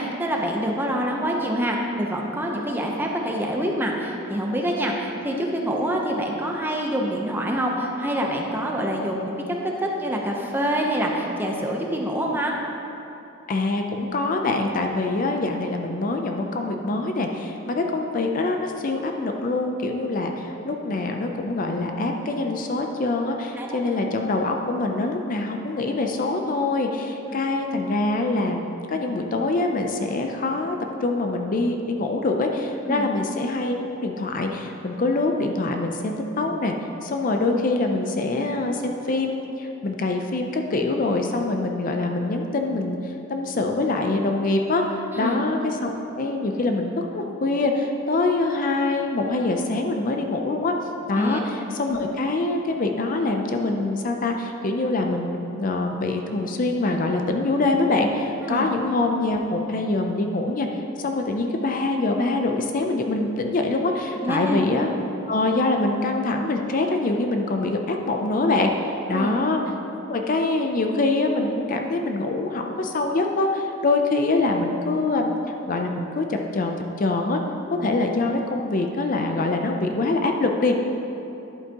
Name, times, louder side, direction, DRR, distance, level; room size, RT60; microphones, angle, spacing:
voice 1, 0.0-9.3 9.6-12.5 23.6-24.0 27.3-27.4 32.9-33.1 45.1-45.4 51.2-51.4 58.5-58.7 64.2-64.6 69.1-69.4, equal, 10° right, 0 dB, 0.7 m, -26 dB
voice 2, 13.5-30.8 31.0-36.7 37.0-45.9 46.1-50.7 51.1-60.7 61.0-64.9 65.3-68.7 69.1-69.6 70.0-75.3 75.7-77.4 77.7-80.8, left 2 dB, 40° left, 3 dB, 0.5 m, -24 dB
11.0 x 8.0 x 2.9 m, 2.9 s
head